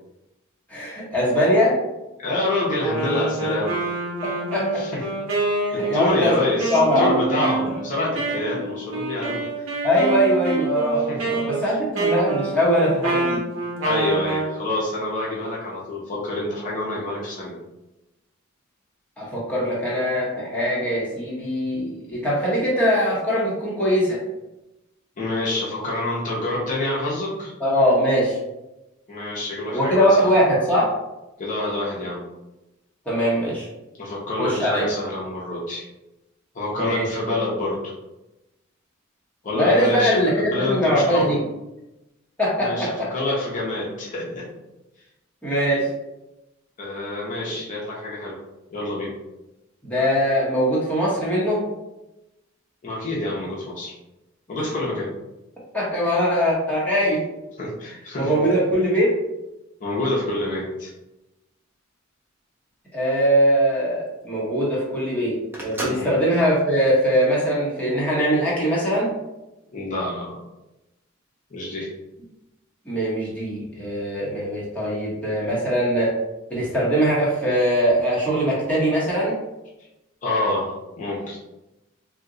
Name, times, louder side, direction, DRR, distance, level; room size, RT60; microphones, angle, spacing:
voice 1, 0.7-1.7 4.2-4.8 5.7-7.1 9.8-13.4 19.2-24.2 27.6-28.4 29.7-30.9 33.1-33.7 34.4-34.9 36.8-37.1 39.5-41.4 42.4-43.1 45.4-45.9 49.8-51.6 55.7-57.2 58.2-59.1 62.9-65.4 65.6-69.1 72.9-76.1 76.5-79.4, equal, 5° left, -7 dB, 0.9 m, -21 dB
voice 2, 2.2-3.8 4.7-5.0 5.7-9.4 11.1-11.3 11.6-11.7 13.8-17.6 25.2-27.5 29.1-30.4 31.4-32.2 34.0-35.8 36.5-37.9 39.4-41.3 42.6-44.4 46.8-48.4 48.7-49.1 52.8-53.9 54.5-55.1 57.6-58.3 59.8-60.9 65.9-66.1 69.7-70.3 71.5-71.9 80.2-80.7 81.0-81.4, left 2 dB, 40° left, -5 dB, 0.6 m, -27 dB
Wind instrument woodwind instrument, 2.8-14.5, right 3 dB, 80° right, 0.8 m, -27 dB
Telephone, 62.6-67.8, right 1 dB, 10° right, 0.5 m, -38 dB
2.7 x 2.2 x 3.7 m, 0.98 s
head